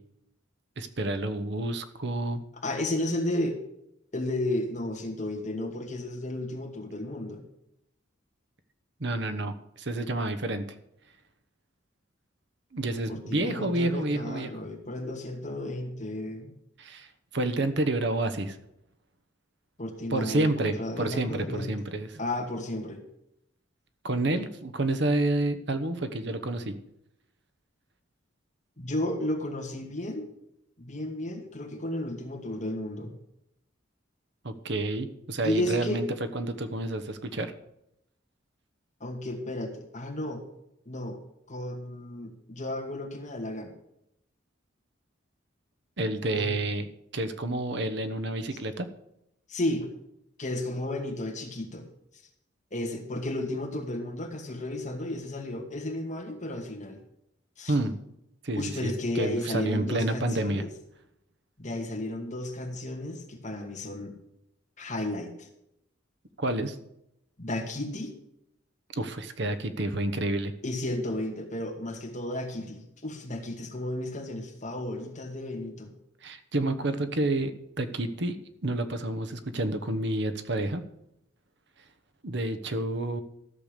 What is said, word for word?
Espera, lo busco. Ah, ese no es el de, el de, no, ciento veinte no, porque ese es del último tour del mundo. No, no, no. Este se llama diferente. Y ese es Deportivo viejo, viejo, viejo, Continental, viejo. voy por el doscientos veinte. Fue el de anterior a Oasis. Por Portimao siempre, contra por Eterno siempre, por Referente. siempre es. Ah, por siempre. Con él, con ese álbum fue que yo lo conocí. Yo lo conocí bien, bien, bien, creo que con el último tour del mundo. Ok, o sea, ahí Fíjese realmente que, fue cuando tú comenzaste a escuchar. aunque, espérate, ah, no, no, con yo hago lo que me da la gana. El de que es como él en una bicicleta. Sí, que es como Benito de chiquito. Ese, porque el último tour del mundo acá estoy revisando y ese salió ese mismo año, pero al final. Hmm, sí, Uy, sí, pero es que sí, de ahí que salió en salieron dos plena pandemia. canciones. De ahí salieron dos canciones que para mí son highlight. ¿Cuál es? Da Kitty Uf, es que aquí te fue increíble. y ciento veinte, pero más que todo Da Kitty. Uf, Da Kitty es como de mis canciones favoritas de Benito. Yo me acuerdo que Takiti nos la pasábamos escuchando con mi expareja. De hecho.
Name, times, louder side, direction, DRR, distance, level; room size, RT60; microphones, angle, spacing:
voice 1, 0.8-2.4 9.0-10.6 12.7-14.5 16.8-18.6 20.1-22.2 24.0-26.7 34.4-36.1 36.3-37.5 46.0-48.9 57.7-58.0 58.4-60.6 66.4-66.8 69.0-70.5 76.2-77.5 77.8-80.8 82.2-83.2, right 2 dB, 60° right, 9 dB, 1.1 m, -29 dB
voice 2, 2.6-3.6 4.1-7.4 13.1-16.5 19.8-21.7 22.2-23.0 28.8-30.3 30.8-33.2 35.4-36.0 39.0-40.4 40.9-41.2 41.5-43.7 46.4-46.6 49.5-49.9 50.4-51.9 52.1-52.2 52.7-57.0 57.6-57.8 58.5-60.7 61.6-64.1 64.8-65.5 67.4-68.2 70.6-75.9, left 1 dB, 40° left, 1 dB, 2.3 m, -33 dB
13.5 x 6.9 x 6.8 m, 0.80 s
head